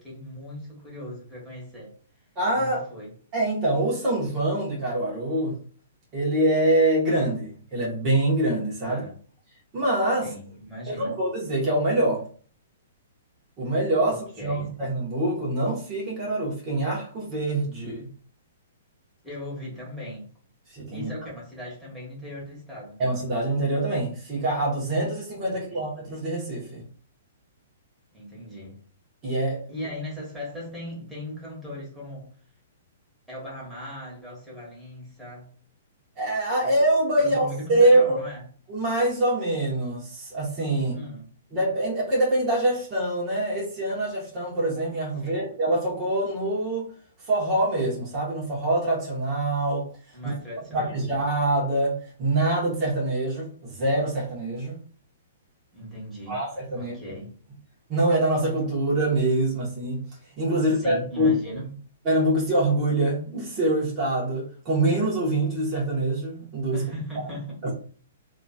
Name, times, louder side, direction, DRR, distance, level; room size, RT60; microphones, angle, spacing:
voice 1, 0.0-1.9 2.5-3.1 8.8-9.2 10.2-11.1 14.0-14.7 19.2-20.3 20.9-23.0 25.5-25.8 28.1-28.8 29.7-32.3 33.3-35.5 36.6-36.7 37.2-38.4 40.9-41.3 45.2-45.5 50.1-51.0 55.7-56.4 56.7-57.3 60.5-61.7 66.7-67.6, left 1 dB, 5° right, -6 dB, 1.5 m, -38 dB
voice 2, 2.4-2.8 3.3-5.6 6.1-9.0 9.7-10.3 10.9-12.2 13.6-18.1 20.7-21.1 23.0-26.9 29.2-29.6 36.2-38.2 38.7-41.0 41.5-46.9 47.2-49.9 50.2-50.3 50.7-54.8 56.3-56.9 57.9-60.0 60.4-61.3 62.0-66.8 67.6-67.7, right 1 dB, 35° right, -4 dB, 1.2 m, -24 dB
2.9 x 2.6 x 2.3 m, 0.43 s
hypercardioid pair, 125°, 0 cm